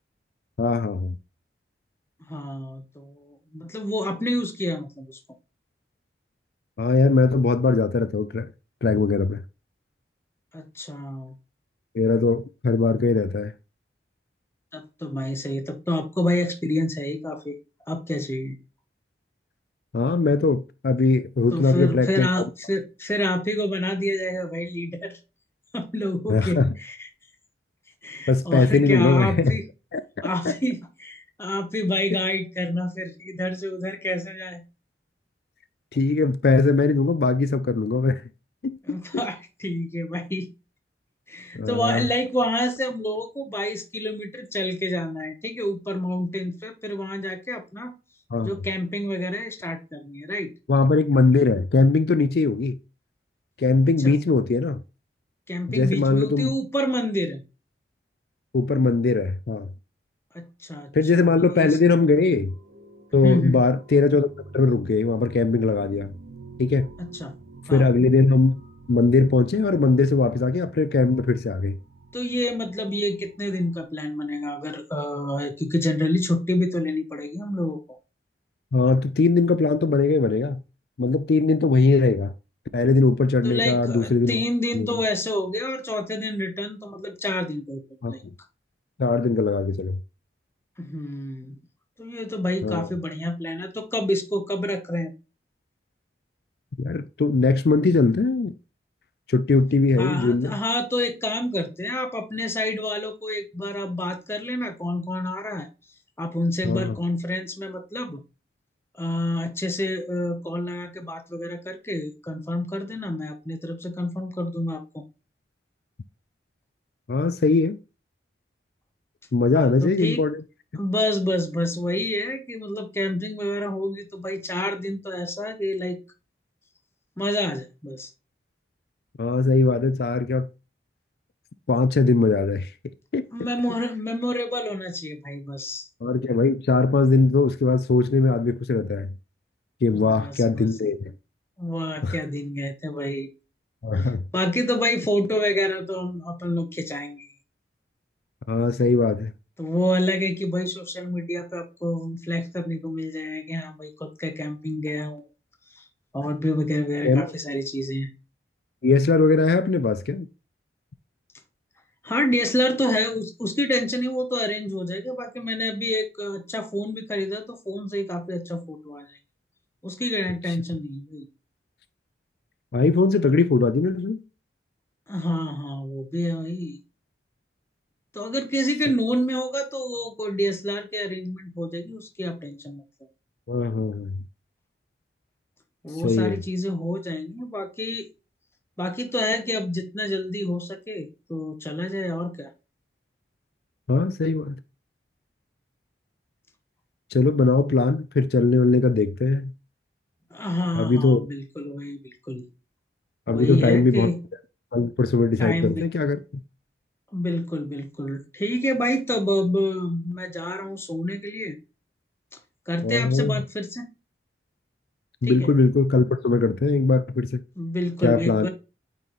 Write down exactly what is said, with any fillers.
हाँ, हाँ, हाँ। हाँ, तो मतलब वो आपने यूज़ किया है मतलब उसको? हाँ यार, मैं तो बहुत बार जाता रहता हूँ ट्रैक ट्रैक वगैरह पे। अच्छा, मेरा तो हर बार का ही रहता है। तब तो भाई सही है, तब तो आपको भाई एक्सपीरियंस है ही काफ़ी, अब क्या चाहिए? हाँ, मैं तो अभी तो रुद्रनाथ के फिर ट्रैक फिर पे आप फिर फिर आप ही को बना दिया जाएगा भाई लीडर हम लोगों के। बस और पैसे नहीं क्या, दूंगा आप मैं। ही आप ही आप ही भाई गाइड करना फिर इधर से उधर कैसे जाए। ठीक है, पैसे मैं नहीं दूंगा, बाकी सब कर लूंगा मैं। ठीक है भाई। तो हाँ, लाइक वहां से हम लोगों को बाईस किलोमीटर चल के जाना है, ठीक है, ऊपर माउंटेन्स पे, फिर वहां जाके अपना जो हाँ। कैंपिंग वगैरह है स्टार्ट करनी है, राइट? वहां पर एक मंदिर है, कैंपिंग तो नीचे ही होगी। कैंपिंग अच्छा, बीच में होती है ना। कैंपिंग जैसे बीच मान में लो होती है, तुम, ऊपर मंदिर है? ऊपर मंदिर है, हाँ। अच्छा फिर जैसे अच्छा, मान लो तो पहले इस दिन हम गए, तो हम्म हम्म, बारह तेरह चौदह किलोमीटर में रुक गए, वहां पर कैंपिंग लगा दिया। ठीक है। अच्छा, हाँ। फिर अगले दिन हम मंदिर पहुंचे और मंदिर से वापस आके अपने कैंप में फिर से आ गए। तो ये मतलब ये कितने दिन का प्लान बनेगा अगर अ, क्योंकि जनरली छुट्टी भी तो लेनी पड़ेगी हम लोगों को। हाँ, तो तीन दिन का प्लान तो बनेगा ही बनेगा। मतलब तीन दिन तो वहीं रहेगा। पहले दिन ऊपर तो चढ़ने का, लाइक दूसरे दिन तीन दिन तो वैसे हो गया और चौथे दिन रिटर्न, तो मतलब चार दिन टोटल हाँ, लाइक। चार दिन का लगा के चलो। हम्म, तो ये तो भाई काफी हाँ बढ़िया प्लान है, तो कब इसको कब रख रहे हैं? यार, तो नेक्स्ट मंथ ही चलते हैं। छुट्टी उट्टी भी है ही हाँ जून में। हाँ, तो एक काम करते हैं, आप अपने साइड वालों को एक बार आप बात कर लेना कौन कौन आ रहा है। आप उनसे एक हाँ, बार हाँ, कॉन्फ्रेंस में मतलब अ, अच्छे से कॉल लगा के बात वगैरह करके कंफर्म कर देना, मैं अपनी तरफ से कंफर्म कर दूंगा आपको। हाँ, सही है। मजा हाँ आना तो चाहिए, ठीक। इम्पोर्टेंट। बस बस बस वही है कि मतलब कैंपिंग वगैरह होगी तो भाई चार दिन तो ऐसा है कि लाइक मजा आ जाए बस। हाँ, सही बात है, चार क्या, पाँच छह दिन मजा आ जाए। मेमोर मेमोरेबल होना चाहिए भाई बस। और क्या भाई, चार पांच दिन तो उसके बाद सोचने में आदमी खुश रहता है कि वाह बस क्या दिन बस, थे। वाह क्या दिन गए थे भाई। हाँ, बाकी तो भाई फोटो वगैरह तो हम अपन लोग खिंचाएंगे। हाँ, सही बात है। तो वो अलग है कि भाई सोशल मीडिया पे आपको फ्लैक्स करने को मिल जाएगा कि हाँ भाई खुद का कैंपिंग गया हूँ, और भी वगैरह वगैरह कैम काफी सारी चीजें हैं। डी एस एल आर वगैरह है अपने पास क्या? हाँ, डी एस एल आर तो है, उस, उसकी टेंशन है, वो तो अरेंज हो जाएगा। बाकी मैंने अभी एक अच्छा फोन भी खरीदा, तो फोन से ही काफी अच्छा फोटो आ जाएगा, उसकी अच्छा, टेंशन नहीं है भाई। आईफोन से तगड़ी फोटो आती है ना उसमें। हाँ हाँ, वो भी है भाई। तो अगर किसी के नोन में होगा तो वो डी एस एल आर के अरेंजमेंट हो जाएगी, उसकी आप टेंशन मत लो। हाँ, हाँ, हाँ, वो सही है। सारी चीजें हो जाएंगी। बाकी बाकी तो है कि अब जितना जल्दी हो सके तो चला जाए, और क्या। हाँ, सही बात है। चलो बनाओ प्लान, फिर चलने वलने का देखते हैं। हाँ अभी तो हाँ, बिल्कुल वही बिल्कुल। अभी तो वही है टाइम भी कि बहुत है। कल परसों में डिसाइड टाइम करते भी, हैं क्या करते हैं। बिल्कुल बिल्कुल ठीक है भाई, तब अब मैं जा रहा हूँ सोने के लिए। करते हैं आपसे हाँ, बात फिर से। ठीक है, बिल्कुल बिल्कुल, कल परसों में करते हैं एक बार फिर से। क्या बिल्कुल एक प्लान। बार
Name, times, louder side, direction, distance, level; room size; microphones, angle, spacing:
voice 1, 0.6-1.2 6.8-8.5 8.8-9.4 11.9-13.5 19.9-22.4 26.3-26.7 28.3-29.5 29.9-30.0 30.4-30.5 35.9-38.2 38.6-39.2 41.6-42.0 48.3-48.5 50.7-52.8 53.6-54.8 55.7-56.5 58.5-59.7 60.9-62.5 63.1-64.3 64.5-66.1 66.6-66.9 67.7-68.6 68.9-71.7 78.7-80.6 81.0-82.3 82.7-84.4 84.7-85.0 88.0-88.1 89.0-90.0 92.6-92.9 96.8-98.5 99.3-100.6 106.6-107.0 117.1-117.8 119.3-120.4 129.2-130.5 131.7-132.7 133.1-133.2 136.0-139.1 139.8-141.1 142.0-142.2 143.8-144.2 148.5-149.3 157.0-157.3 158.8-160.3 172.7-174.2 183.5-184.2 186.0-186.4 193.9-194.6 197.1-199.5 200.8-201.2 203.3-204.1 204.7-206.2 212.8-213.4 215.2-217.4 218.0-218.5, left 3 dB, 65° left, 0.4 m, -20 dB
voice 2, 2.3-5.2 10.5-11.3 14.7-17.6 17.9-18.6 21.5-25.2 25.7-27.1 28.0-29.7 30.2-34.6 38.8-40.5 41.3-47.9 48.4-50.5 54.0-54.2 55.5-57.4 60.3-61.8 63.2-63.6 67.0-67.3 67.7-67.9 72.1-78.0 83.4-87.8 88.1-88.2 90.8-91.6 92.0-95.1 100.0-105.7 106.2-108.2 109.0-115.0 119.5-120.2 120.8-126.0 127.2-128.1 133.3-135.9 139.9-140.7 141.6-143.3 144.0-147.3 149.6-155.2 155.7-155.8 156.1-158.1 162.0-169.2 169.8-171.3 175.1-176.8 178.1-182.8 185.8-188.1 188.8-192.5 200.3-202.4 203.3-204.2 205.4-205.8 207.1-211.5 212.7-213.9 215.2-215.5 217.6-218.5, left 1 dB, 15° left, 0.9 m, -28 dB
sound 1, 62.5-73.8, right 3 dB, 80° right, 1.0 m, -48 dB
9.0 x 4.1 x 3.1 m
head